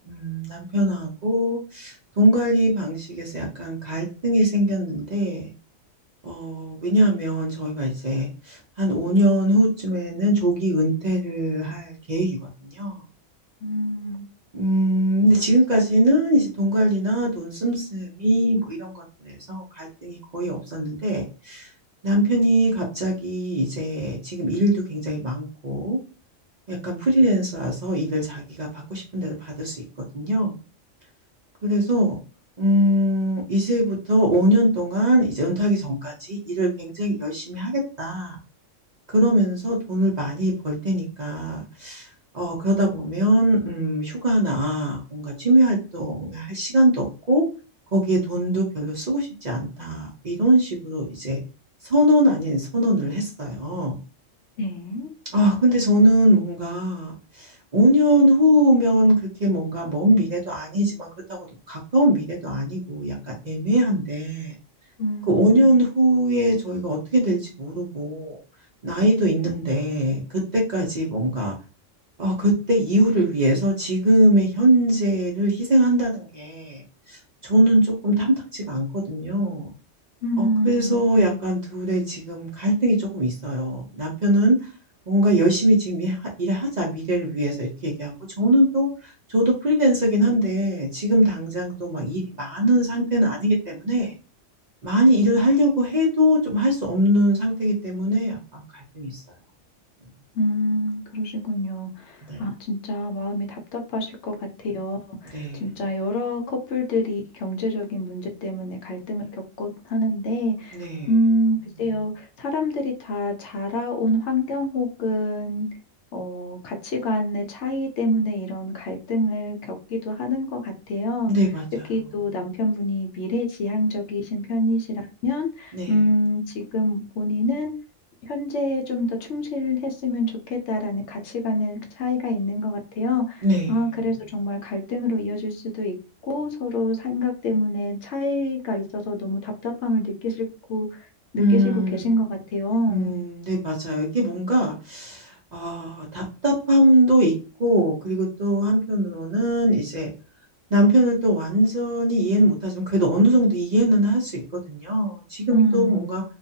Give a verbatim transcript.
음 남편하고 돈 관리 방식에서 약간 갈등이 생겼는데 어 왜냐하면 저희가 이제 한 오 년 후쯤에는 조기 은퇴를 할 계획이거든요. 음. 음 근데 지금까지는 이제 돈 관리나 돈 씀씀이 뭐 이런 것들에서 갈등이 거의 없었는데 남편이 갑자기 이제 지금 일도 굉장히 많고 약간 프리랜서라서 일을 자기가 받고 싶은 대로 받을 수 있거든요. 그래서 음 "이제부터 오 년 동안 이제 은퇴하기 전까지 일을 굉장히 열심히 하겠다. 그러면서 돈을 많이 벌 테니까 어 그러다 보면 음 휴가나 뭔가 취미 활동 할 시간도 없고 거기에 돈도 별로 쓰고 싶지 않다." 이런 식으로 이제 선언 아닌 선언을 했어요. 네. 아 근데 저는 뭔가 오 년 후면 그렇게 뭔가 먼 미래도 아니지만 그렇다고 또 가까운 미래도 아니고 약간 애매한데 그 오 년 음. 후에 저희가 어떻게 될지 모르고 나이도 있는데 그때까지 뭔가 아 그때 이후를 위해서 지금의 현재를 희생한다는 게 저는 조금 탐탁지가 않거든요. 어 음. 그래서 약간 둘의 지금 갈등이 조금 있어요. 남편은 뭔가 열심히 지금 일하 일하자 미래를 위해서 이렇게 얘기하고 저는 또 저도 프리랜서긴 한데 지금 당장 또 막 일이 많은 상태는 아니기 때문에 많이 일을 하려고 해도 좀 할 수 없는 상태이기 때문에 약간 갈등이 있어요. 음. 그러시군요. 네. 아 진짜 마음이 답답하실 것 같아요. 네. 진짜 여러 커플들이 경제적인 문제 때문에 갈등을 겪곤 하는데 네. 음 글쎄요. 사람들이 다 자라온 환경 혹은 어 가치관의 차이 때문에 이런 갈등을 겪기도 하는 것 같아요. 네 특히 맞아요. 또 남편분이 미래지향적이신 편이시라면 네. 음 지금 본인은 '현재에 좀 더 충실했으면 좋겠다.'라는 가치관의 차이가 있는 것 같아요. 아 네. 그래서 정말 갈등으로 이어질 수도 있고 서로 생각 때문에 차이가 있어서 너무 답답함을 느끼시고 느끼시고 계신 음. 것 같아요. 음 네 맞아요. 이게 뭔가 아 답답함도 있고 그리고 또 한편으로는 이제 남편을 또 완전히 이해는 못하지만 그래도 어느 정도 이해는 할 수 있거든요. 지금 또 음. 뭔가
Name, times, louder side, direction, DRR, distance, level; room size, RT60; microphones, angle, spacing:
voice 1, 0.1-5.5 6.2-13.0 14.5-21.7 22.0-26.0 26.7-30.6 31.6-32.2 32.6-38.4 39.1-42.1 42.3-47.4 47.9-51.4 51.9-53.9 55.3-61.4 61.7-63.2 63.4-64.5 65.3-68.4 68.8-71.6 72.2-76.8 77.1-79.7 80.4-84.6 85.1-88.9 89.3-94.1 94.8-99.2 102.2-102.4 105.3-105.7 110.7-111.1 121.3-121.9 125.7-126.0 133.4-133.9 141.3-142.3 142.9-147.3 147.6-150.1 150.7-156.2, right 1 dB, 45° right, -2 dB, 0.6 m, -21 dB
voice 2, 13.6-14.2 54.6-55.1 65.0-65.8 80.2-81.4 100.4-109.3 109.6-110.8 111.1-115.7 116.1-121.3 121.9-127.7 128.2-136.0 136.2-140.9 141.3-143.1 155.5-156.2, left 1 dB, 70° left, 4 dB, 0.8 m, -26 dB
2.4 x 2.3 x 2.6 m, 0.34 s
omnidirectional pair, 1.3 m